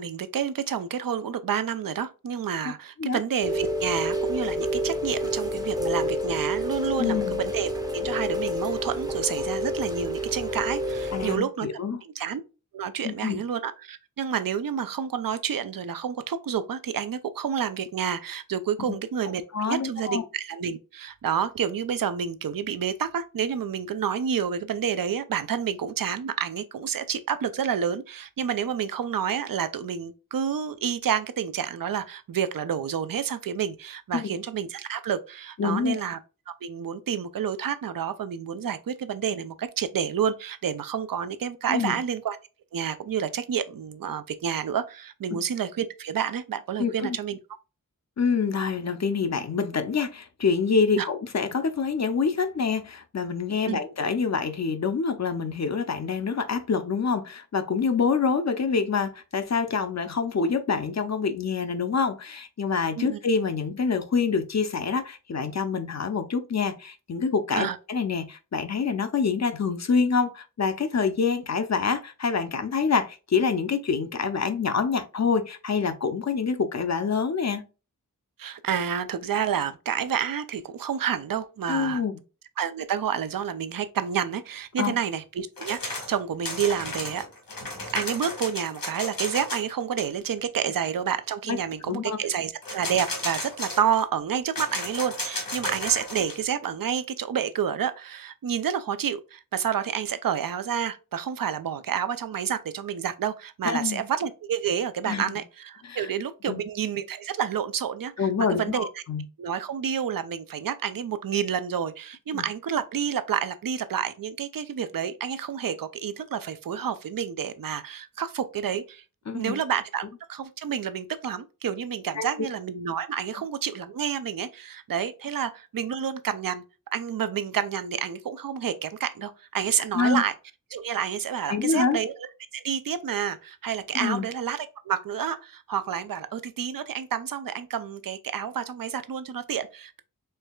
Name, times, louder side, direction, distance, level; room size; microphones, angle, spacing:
voice 1, 0.0-11.7 12.0-12.4 12.7-36.2 36.5-42.4 42.7-47.4 51.0-51.1 53.6-53.8 63.0-63.2 67.5-67.8 78.4-82.0 82.6-87.2 87.9-108.9 109.4-119.0 119.3-126.6 126.9-130.3 130.7-132.3 132.5-140.0, right 8 dB, 80° right, 0.5 m, -29 dB
Rain, 3.4-11.4, left 1 dB, 10° right, 0.6 m, -29 dB
voice 2, 7.0-7.4 11.1-12.0 13.0-13.4 19.5-20.2 34.1-34.3 35.6-36.0 41.7-42.0 45.3-45.4 46.8-47.2 48.2-77.6 81.7-82.1 84.8-84.9 91.5-91.6 91.9-92.2 103.6-104.0 105.1-105.2 105.8-106.1 106.5-106.6 108.2-109.2 112.3-112.4 119.3-119.6 122.2-122.3 129.9-130.2 131.5-132.0 133.9-134.3, left 5 dB, 55° left, 0.5 m, -26 dB
sound 1, 85.6-86.2 86.4-89.7 90.0-90.1 92.6-94.0 94.6-96.4, left 2 dB, 90° left, 1.5 m, -34 dB
4.5 x 3.2 x 2.2 m
wide cardioid pair, 75°, 34 cm